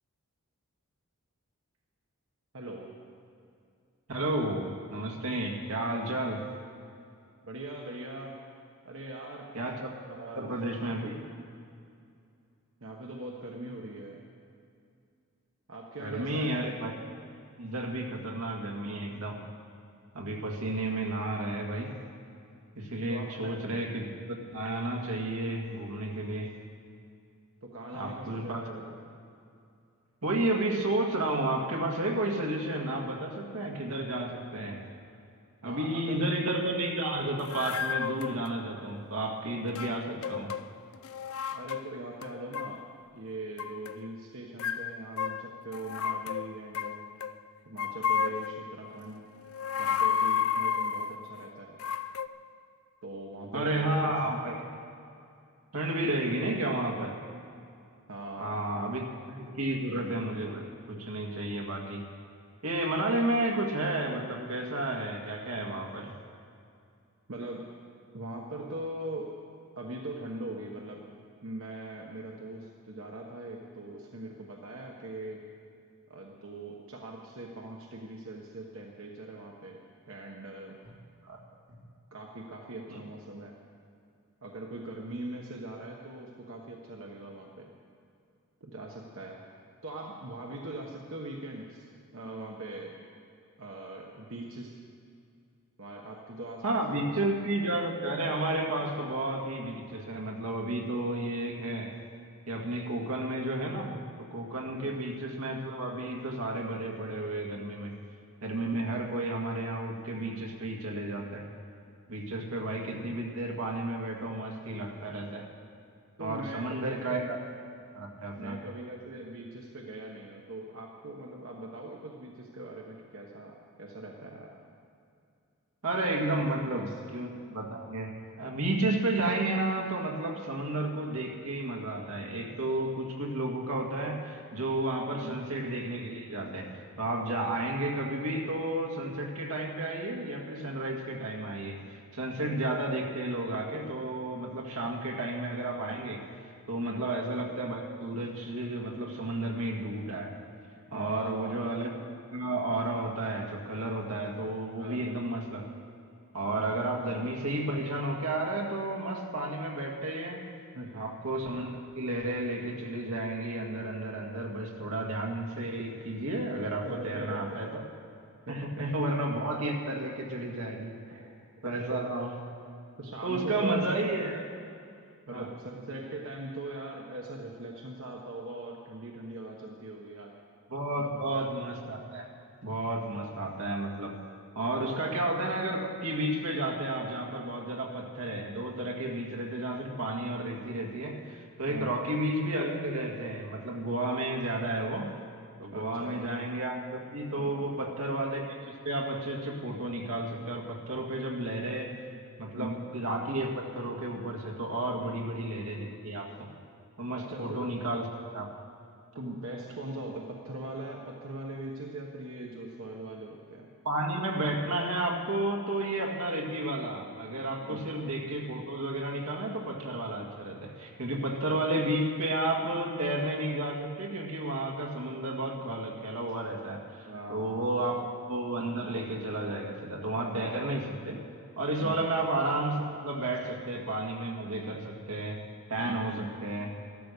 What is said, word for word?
Hello. Hello. नमस्ते। क्या हाल चाल? बढ़िया बढ़िया। अरे यार। क्या चल उत्तर आ, प्रदेश में अभी? यहाँ पे तो बहुत गर्मी हो रही है। आपके यहाँ गर्मी? कैसा है? अरे भाई, इधर भी खतरनाक गर्मी है एकदम। अभी पसीने में नहा रहे हैं भाई। तो इसीलिए आप सोच रहे हैं कि कहाँ आना चाहिए घूमने के लिए। तो कहाँ जाने की आपके सोच रहे पास? थे फिर? वही अभी सोच रहा हूँ, आपके पास है कोई सजेशन? आप बता सकते हैं किधर जा सकते हैं? अभी हाँ अगर इधर इधर तो नहीं जाना चाहता, पास में दूर जाना चाहता हूँ, तो आपके इधर भी आ सकता हूँ। अरे तो यहाँ पे आ जाओ ना। ये जो हिल स्टेशन है यहाँ घूम सकते हो, मनाली एंड हिमाचल प्रदेश, उत्तराखंड। यहाँ पे अभी मौसम बहुत अच्छा रहता है, तो वहाँ पे अरे घूमने जा हाँ सकते भाई, हो। ठंड भी रहेगी नहीं क्या वहाँ पर? हाँ। हाँ, अभी ठंड की जरूरत है मुझे, बस कुछ नहीं चाहिए बाकी। ये मनाली में कुछ है मतलब कैसा है, क्या क्या है वहां पर? मतलब वहां पर तो अभी तो ठंड होगी। मतलब मैं मेरा दोस्त जा रहा था एक, तो उसने मेरे को बताया कि अ, दो चार से पाँच डिग्री सेल्सियस टेम्परेचर है वहाँ पे। एंड काफ़ी काफ़ी अच्छा मौसम है। अगर कोई गर्मी में से जा रहा है तो उसको काफ़ी अच्छा लगेगा वहाँ पे, तो जा सकता है। तो आप वहाँ भी तो जा सकते हो वीकेंड्स, वहाँ पे बीचेस आपकी तो हाँ, आसपास ही होंगे। बीचेस भी जा सकते हैं। अरे हमारे पास तो बहुत ही बीचेस है, मतलब अभी तो ये एक है कि अपने कोकन में जो है ना, तो कोकन के हम्म। बीचेस में मतलब अभी तो सारे भरे पड़े हुए हैं गर्मी में। गर्मी में हर कोई हमारे यहाँ उठ के बीचेस पे ही चले जाता है। बीचेस पे भाई कितनी भी देर पानी में बैठो मस्त ही लगता रहता है। तो और मैं कभी समंदर का ऐसे एक रहता है अपना। मैं कभी ऐसे बीचेस पे गया नहीं हूँ, तो आपको मतलब आप बताओगे कुछ बीचेस के बारे में कि कैसा कैसा रहता है यार? अरे एकदम, मतलब मस्त। क्यों नहीं बताएंगे। बीचेस पे जाएंगे ना तो मतलब समंदर को देख के ही मजा आता है। एक तो कुछ कुछ लोगों का होता है जो वहां पर हम्म। सनसेट देखने के लिए जाते हैं। तो आप जा आएंगे कभी भी तो सनसेट के टाइम पे आइए या फिर सनराइज के टाइम आइए। सनसेट ज्यादा देखते हैं लोग आके, तो मतलब शाम के टाइम में अगर आप आएंगे तो हम्म। मतलब ऐसा लगता है भाई सूरज मतलब समंदर में ही डूब रहा है। और वो जो हाँ। अलग ऑरा होता है, जो कलर होता है, तो वो भी हाँ। एकदम मस्त लगता है। और अगर आप गर्मी से ही परेशान होके आ रहे हैं तो मस्त पानी में बैठे ही हैं, आपको समंदर की लहरें लेके चली जाएंगी अंदर अंदर अंदर। बस थोड़ा ध्यान से कीजिए अगर आपको तैरना आता है तो। वरना बहुत ही अंदर लेके चली जाएगी। तो ऐसा था वो। तो तो शाम को उसका तो मजा ही है। मतलब हाँ, सनसेट के टाइम तो यार ऐसा रिफ्लेक्शन सा आता होगा और ठंडी ठंडी हवा चलती होगी यार। बहुत मतलब बहुत मस्त आता है। बहुत मस्त आता है मतलब। और उसका क्या होता है ना, अगर रोकी बीच पे जाते हैं आप जहाँ पर बहुत ज्यादा पत्थर है, दो तरह के बीच रहते हैं जहाँ सिर्फ पानी और रेती रहती है। तो एक हाँ। रॉकी बीच भी अलग रहते हैं, मतलब गोवा में ज्यादा है वो। तो गोवा अच्छा। में जाएंगे आप कभी तो वो पत्थर वाले बीचेस पे आप अच्छे अच्छे फोटो निकाल सकते हैं। और पत्थरों पे जब लहरें मतलब हम्म। आती है पत्थरों के ऊपर से, तो और बड़ी बड़ी लहरें दिखती है आपको, तो मस्त अच्छा तो फोटो निकाल सकते हैं आप। तो बेस्ट कौन सा होता है, पत्थर वाला पत्थर वाले बीचेस या फिर ये जो सॉयल वाले होते हैं? पानी में बैठना है आपको तो ये अपना रेती वाला। अगर आपको हम्म। सिर्फ देख के फोटोज वगैरह निकालना है तो पत्थर वाला अच्छा रहता है, क्योंकि पत्थर वाले बीच पे आप तैरने नहीं जा सकते क्योंकि वहां का समंदर बहुत खौला फैला हुआ रहता है। तो वो हाँ। आपको अंदर लेके चला जाएगा सीधा, तो वहां तैर नहीं सकते। और इस वाले हम्म। में आप आराम से मतलब बैठ सकते हैं, पानी में मजे कर सकते हैं, टैन हो सकते हैं।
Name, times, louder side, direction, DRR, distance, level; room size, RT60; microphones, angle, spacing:
voice 1, 2.5-2.9 7.4-8.4 8.8-9.5 10.1-10.5 10.7-11.1 12.8-14.2 15.7-16.6 23.1-23.6 27.6-29.0 35.6-36.2 41.5-42.9 43.1-47.1 47.7-49.3 49.8-51.8 53.0-54.1 54.4-54.5 58.1-58.9 67.3-67.7 68.1-69.3 69.8-71.1 71.4-75.4 76.1-79.8 80.1-80.7 82.1-83.5 84.4-87.7 88.6-89.4 89.8-91.9 92.1-93.0 93.6-94.7 95.8-97.2 97.6-97.8 104.7-104.9 116.2-117.2 118.4-124.5 126.3-126.9 135.1-135.3 146.8-147.0 150.9-151.7 154.8-155.2 156.8-156.9 160.7-161.1 166.8-167.9 168.5-169.0 171.1-171.6 171.9-172.0 173.0-174.0 175.3-180.3 181.0-181.4 184.8-185.0 191.7-191.9 195.7-196.2 197.4-197.9 202.4-202.7 205.0-205.3 207.1-207.7 209.1-213.7 217.6-217.9 220.6-220.7 221.1-221.5 227.1-227.9 230.1-230.5 231.8-232.0 233.3-233.4 235.7-236.3, right 2 dB, 65° right, 0 dB, 1.1 m, -41 dB
voice 2, 4.1-6.4 9.5-9.9 10.4-11.1 16.0-16.9 17.6-19.4 20.1-21.9 22.8-26.5 27.9-28.7 30.2-34.8 35.6-40.5 53.5-54.6 55.7-57.2 58.4-62.0 62.6-66.1 81.2-81.4 82.9-83.0 96.6-101.9 102.5-107.9 108.4-111.5 112.1-115.5 116.2-117.4 117.9-118.6 125.8-136.7 137.0-146.2 146.7-150.3 150.9-155.6 156.3-160.4 160.9-167.8 168.5-170.9 171.6-172.3 173.2-174.5 175.3-175.5 180.7-182.3 182.6-184.2 184.6-195.1 195.6-201.9 202.4-206.5 207.0-208.1 208.3-208.5 213.8-231.2 231.6-235.4 235.7-236.7, right 1 dB, 85° right, 1 dB, 1.9 m, -32 dB
sound 1, 37.5-38.5 39.7-40.6 40.9-41.9 42.2-42.9 43.6-44.1 44.6-47.3 47.8-48.6 49.5-51.2 51.8-52.3, left 7 dB, 65° left, 0.5 m, -31 dB
13.0 x 13.0 x 6.7 m, 2.4 s
head